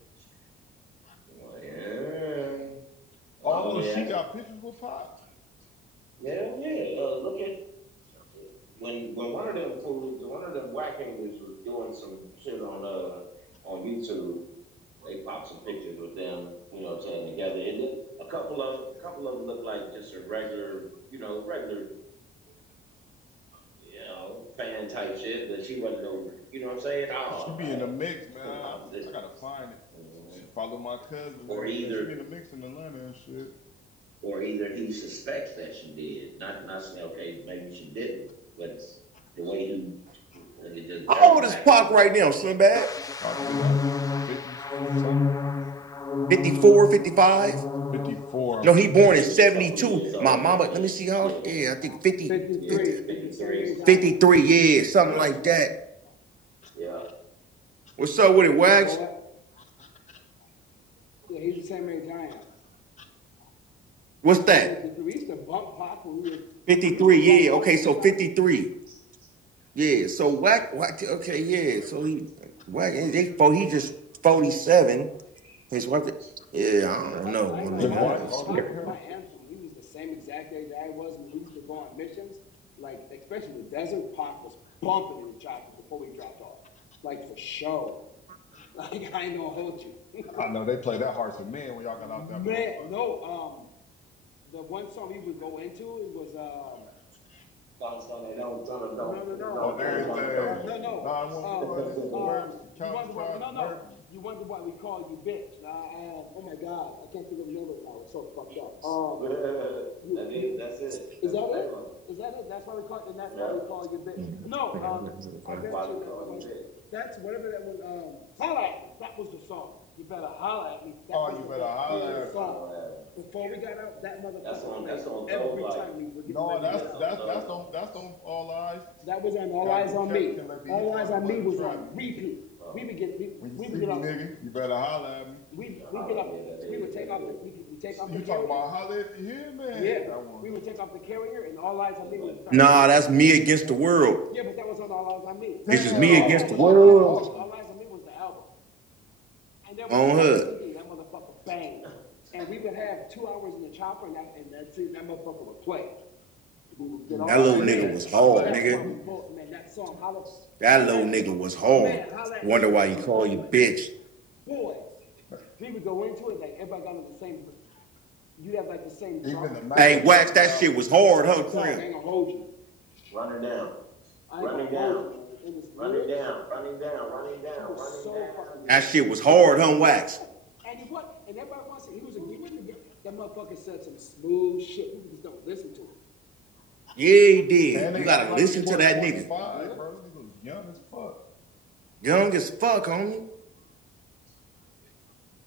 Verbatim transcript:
Man. Oh, oh she got pictures with Pop? Hell yeah. Uh, look at when when one of them fools, one of them whack English was doing some shit on uh on YouTube. They popped some pictures with them, you know, saying together. It looked, a couple of a couple of them look like just a regular, you know, regular, you know, fan type shit. But she wasn't over, you know what I'm saying? Oh, she be in the mix, man. I, I gotta find it. Mm-hmm. She follow my cousin. Or man. Either she be in the mix in Atlanta and shit. Or either he suspects that she did, not not saying okay, maybe she didn't, but the way he. How old is Pac right now, Slimbad? fifty-four, fifty-five? fifty-four. No, he born in seventy-two. My mama, let me see how old. Yeah, I think fifty, fifty, fifty-three, yeah, something like that. Yeah. What's up with it, Wags? Yeah, he's the same age I am. What's that? We used to bump Pac when we were fifty-three, yeah, okay, so fifty-three. Yeah, so Wack, Wack, okay, yeah, so he, Wack, they, he just forty-seven. His wife, yeah, I don't know. My, my, my, my aunt, he was the same exact age I was when we used to go on missions, like, especially the desert. Pac was bumping in the chopper before we dropped off, like, for show. Like, I ain't gonna hold you. I know, they played that hard to man when y'all got out there. Man, no, um, the one song we would go into, it was, uh, No, no, no, no, no, no, no. You wonder why we call you bitch. Uh, oh my God, I can't think of the name of it now. It's so fucked up. Um, I mean, that's it. Is that it? Is that it? That's why we call it. And that's why we call you bitch. No, um, that's whatever that was. Um, holla at me. That was the song. You better holla at me. That oh, you better holla at me. Before we got out, that motherfucker. That's on. Every time we would get No, that's that's that's on that's on All Eyes. That was on All Eyes on Me. All Eyes on Me was on repeat. We would get we, we would get up. Nigga, you better holla at me. We we get up. We would take off the we, we take off the. You talking about holla at here, man? Yeah. We would take off the carrier and All Eyes on Me. Nah, that's Me Against the World. Yeah, but that was on All Eyes on Me. This is Me Against the World. All Eyes on Me was the album. And then on hood. That motherfucker bang. And we would have two hours in the chopper, and that and that's it. That motherfucker would play. That little nigga was hard, nigga. Man, that song, holla, that little nigga was hard. Man, wonder why he call you bitch. Boys, we would go into it like everybody got on the same. You have like the same. The hey, Wax, that shit was hard, huh, Crim? I ain't gonna hold you. Run it down. Run it down. Run it down. Run it down. Run it down. Run it down. That shit was hard, huh, Wax? And he what? And everybody wants it. He was a he was a, that motherfucker said some smooth shit. People just don't listen to it. Yeah, he did. Man, you gotta listen to that nigga. Bro, he was young as fuck. Young as fuck, homie.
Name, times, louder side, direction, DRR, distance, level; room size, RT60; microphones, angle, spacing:
voice 1, 1.3-2.8 3.4-4.1 6.2-7.6 8.3-8.5 8.7-13.2 13.6-14.4 15.0-21.9 23.8-27.9 28.4-29.1 29.9-30.5 31.5-32.1 34.2-38.2 38.6-39.0 39.3-40.0 40.3-42.4 48.8-50.9 51.2-51.5 52.6-52.9 53.4-53.7 56.7-57.1 68.9-69.3 70.2-70.3 75.4-75.6 76.2-76.3 97.8-101.0 101.6-102.3 109.2-109.9 110.1-111.8 113.3-113.6 114.8-115.0 115.7-116.6 121.8-122.9 124.4-125.8 126.6-127.6 127.9-128.0 132.6-132.8 135.8-137.4 137.9-138.0 142.0-142.7 146.0-146.6 152.2-152.5 152.8-152.9 162.9-163.0 173.1-173.7 174.4-175.0 175.7-179.0 182.2-182.7, right 2 dB, 85° right, -3 dB, 4.2 m, -35 dB
voice 2, 3.4-5.1 27.3-28.8 29.1-29.8 30.3-33.5 39.1-39.2 40.3-40.4 43.2-43.8 44.2-45.3 46.5-46.6 47.9-48.8 56.6-56.7 59.8-60.2 63.0-63.1 71.8-71.9 77.8-78.9 88.5-88.7 90.3-92.6 97.3-97.4 99.6-100.6 101.0-102.0 102.2-102.5 102.8-103.8 121.1-122.3 126.3-128.8 129.6-129.8 130.1-131.8 133.4-135.4 138.1-140.4 145.7-147.2 157.1-158.0 158.3-158.6 159.0-159.1 165.3-165.5 169.2-170.8 177.5-177.6 187.7-191.2, left 5 dB, 35° left, 2 dB, 0.9 m, -33 dB
voice 3, 41.1-42.9 46.3-47.6 48.6-52.3 53.9-55.7 58.0-58.9 64.2-64.7 66.7-68.7 69.8-72.2 72.7-73.9 74.2-75.1 75.7-76.1 76.5-78.2 78.5-78.6 114.2-114.3 115.5-115.6 142.5-144.2 145.7-147.2 149.9-150.4 157.3-158.8 160.6-162.0 162.4-163.9 169.8-171.8 178.7-180.2 187.0-189.1 192.0-193.2, right 5 dB, 45° right, 10 dB, 0.9 m, -19 dB
sound 1, 42.7-48.5 48.8-49.1, left 4 dB, 20° left, 0.4 m, -29 dB
voice 4, 52.3-54.2 55.0-55.7 58.2-59.1 61.3-62.4 64.6-66.4 66.9-68.3 77.2-82.4 82.8-84.5 84.8-86.6 87.0-88.0 88.7-90.4 92.0-93.7 94.5-96.9 99.0-101.1 101.4-101.7 102.1-103.7 104.1-109.2 110.0-110.5 111.2-111.7 112.1-115.1 115.4-116.4 116.9-119.7 120.0-122.0 122.3-122.6 123.2-127.0 129.0-130.4 130.7-132.4 132.7-134.2 135.5-136.3 136.7-138.6 139.7-140.1 140.4-142.9 143.5-143.7 144.3-145.6 146.0-148.5 149.6-151.8 152.3-155.9 156.7-158.0 158.4-160.2 160.7-161.3 161.7-163.5 164.5-164.9 165.6-167.5 168.4-169.4 169.7-170.3 171.5-172.4 173.0-173.1 174.3-176.1 177.6-179.2 179.8-180.3 180.6-182.7 183.0-185.9 189.4-189.8, left 8 dB, 70° left, 2 dB, 1.4 m, -34 dB
10.0 x 5.4 x 6.8 m, 0.79 s
cardioid pair, 90°, 20 cm